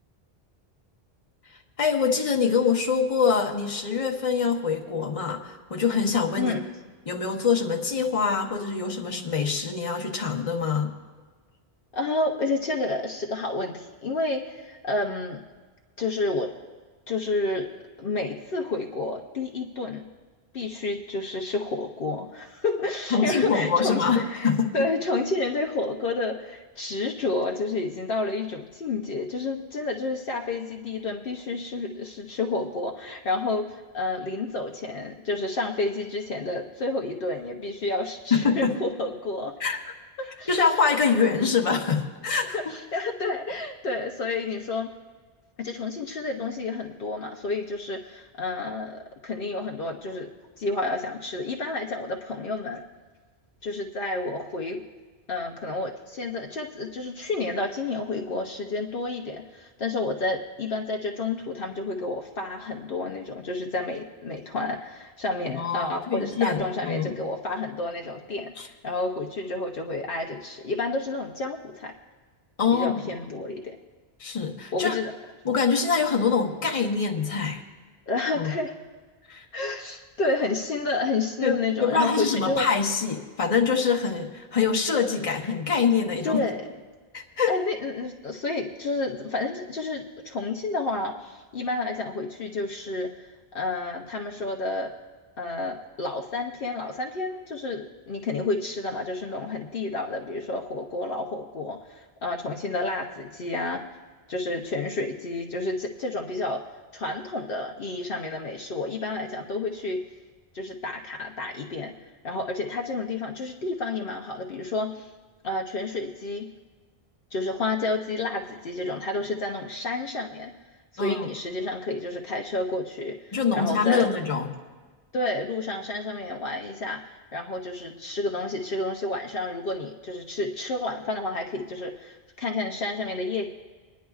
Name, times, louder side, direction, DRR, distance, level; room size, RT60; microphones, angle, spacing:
voice 1, 1.8-6.5 7.1-10.9 23.1-24.9 38.3-38.8 39.6-39.9 40.5-42.7 65.5-67.2 68.6-68.7 72.6-73.1 74.2-75.0 75.4-77.6 78.4-78.5 79.3-79.5 81.4-86.4 87.1-87.6 121.0-121.3 123.3-124.5, left 5 dB, 35° left, 1 dB, 1.0 m, -24 dB
voice 2, 11.9-15.4 16.0-16.5 17.1-17.7 18.0-20.0 20.5-39.5 40.2-40.5 42.4-44.9 45.6-50.3 50.6-52.8 53.6-54.8 55.3-71.9 72.7-73.8 74.7-75.1 78.1-78.7 79.5-82.7 86.2-86.6 87.5-94.9 95.4-103.9 104.3-106.6 106.9-110.0 110.5-111.9 112.2-115.1 115.4-116.5 117.3-120.5 120.9-124.1 125.1-133.5, left 2 dB, 60° left, 1 dB, 0.9 m, -30 dB
27.0 x 10.5 x 2.4 m, 1.4 s
omnidirectional pair, 1.1 m